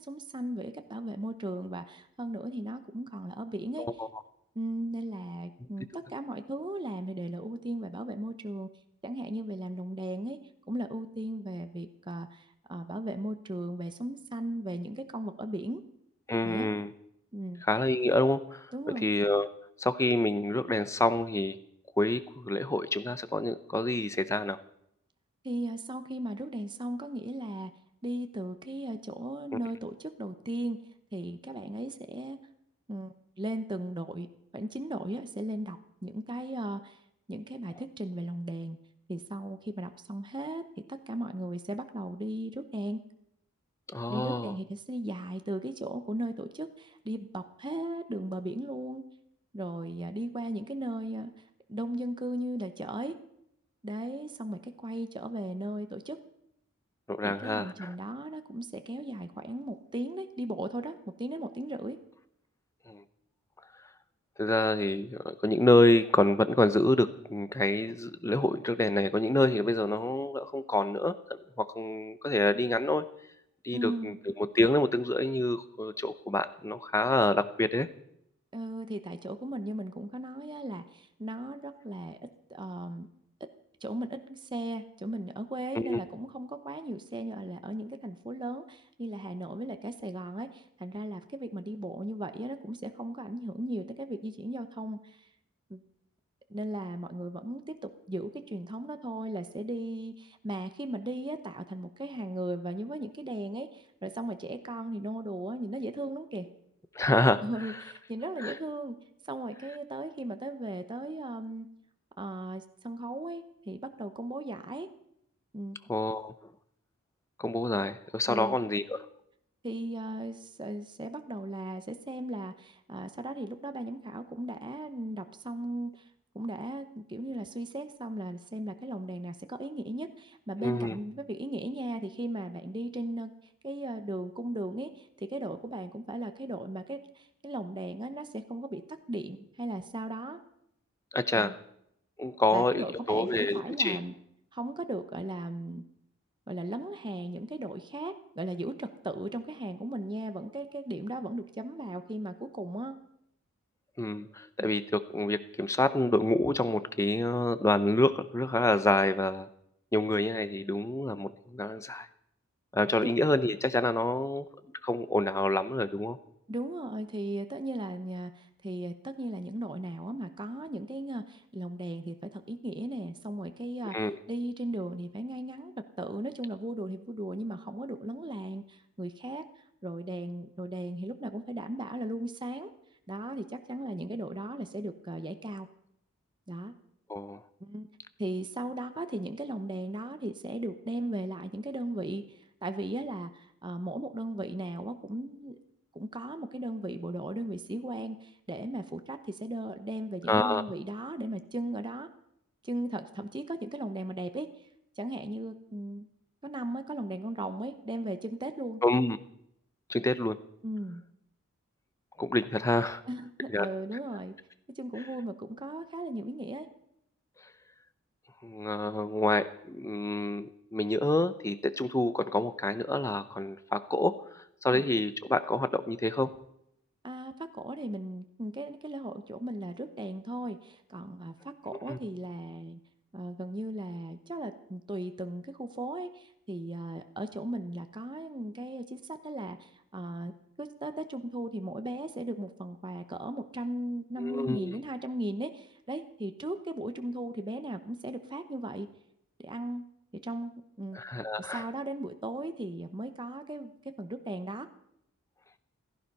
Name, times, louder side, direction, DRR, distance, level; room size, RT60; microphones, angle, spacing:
voice 1, 0.1-3.9 4.5-8.7 9.0-10.4 10.7-15.8 16.4-16.7 17.3-17.6 18.7-19.1 25.4-27.7 28.0-30.8 31.1-32.4 32.9-34.3 34.5-37.0 37.3-38.8 39.1-40.6 40.9-43.0 44.1-49.0 49.5-53.1 53.8-56.2 57.2-62.0 73.7-74.2 78.5-82.2 82.5-83.1 83.8-95.3 95.7-95.8 96.5-106.5 107.4-109.0 109.2-111.7 112.2-114.9 115.5-115.8 118.3-118.6 119.6-126.1 126.3-133.3 133.6-138.8 139.1-140.4 141.3-141.5 142.5-144.1 144.5-145.8 146.5-153.0 154.6-154.7 163.0-163.1 166.5-182.7 183.1-185.7 186.5-186.7 187.6-187.9 188.2-195.6 195.9-202.1 202.6-204.7 205.0-206.1 206.4-208.8 210.6-211.0 213.1-214.3 214.8-216.7 224.7-224.9 227.0-232.8 233.1-240.3 240.6-248.9 249.4-249.8 250.2-251.0 251.4-253.7 254.0-254.7, right 1 dB, 20° right, 9 dB, 0.9 m, -37 dB
voice 2, 16.3-16.9 17.7-18.7 19.0-19.5 19.8-21.6 22.0-24.6 43.9-44.5 57.1-57.9 62.9-63.0 64.4-71.1 71.6-73.0 73.6-77.9 85.8-86.0 106.9-107.4 108.4-108.5 115.9-116.3 117.4-119.0 130.6-131.0 141.1-141.5 142.2-144.0 154.0-159.5 159.9-162.1 162.7-164.5 164.8-166.2 173.9-174.2 187.1-187.4 200.3-200.6 208.8-209.2 209.9-210.4 212.2-213.0 213.5-213.7 218.4-226.3 231.9-232.0 244.2-244.8 250.9-251.6, left 1 dB, 15° left, 13 dB, 0.6 m, -28 dB
16.0 x 15.0 x 5.5 m, 0.75 s
head